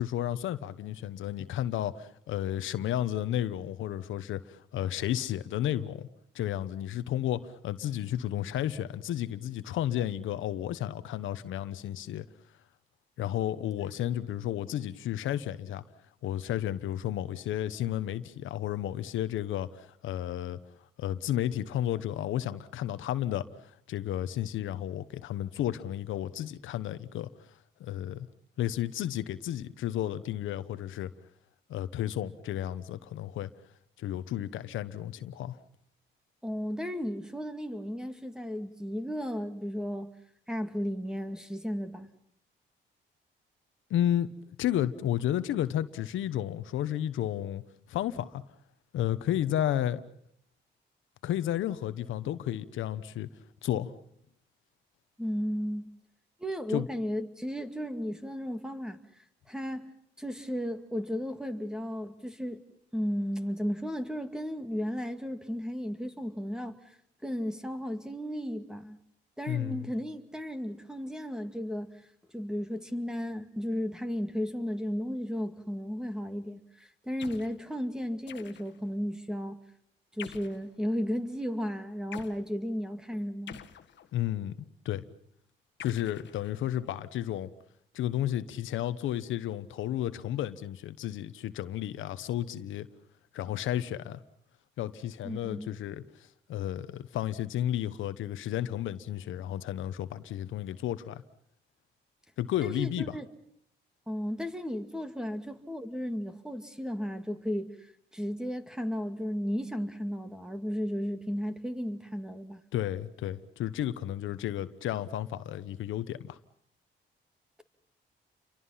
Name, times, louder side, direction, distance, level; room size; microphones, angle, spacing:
voice 1, 0.0-6.1 6.3-12.2 13.2-15.8 16.2-20.6 21.0-27.3 27.8-28.3 28.6-31.1 31.7-33.5 34.0-35.6 43.9-44.3 44.6-47.6 47.9-48.4 48.9-50.0 51.2-53.3 53.6-53.9 56.7-56.9 69.5-69.9 84.1-84.6 84.8-85.0 85.8-87.5 87.9-92.9 93.3-94.2 94.8-96.0 96.5-101.2 102.4-103.2 112.7-116.4, left 12 dB, 85° left, 1.1 m, -32 dB
voice 2, 36.4-40.1 40.5-42.1 55.2-55.9 56.4-59.0 59.5-62.6 62.9-67.0 67.2-69.0 69.4-71.9 72.3-79.6 80.2-83.6 95.2-95.7 102.6-103.3 104.1-112.6, equal, 5° right, 2.2 m, -34 dB
Space Laser, 77.2-77.6 78.3-78.9 80.2-80.7 82.1-82.4 83.5-84.3 85.8-86.9, left 9 dB, 65° left, 1.5 m, -46 dB
29.5 x 24.0 x 5.7 m
cardioid pair, 95°, 20 cm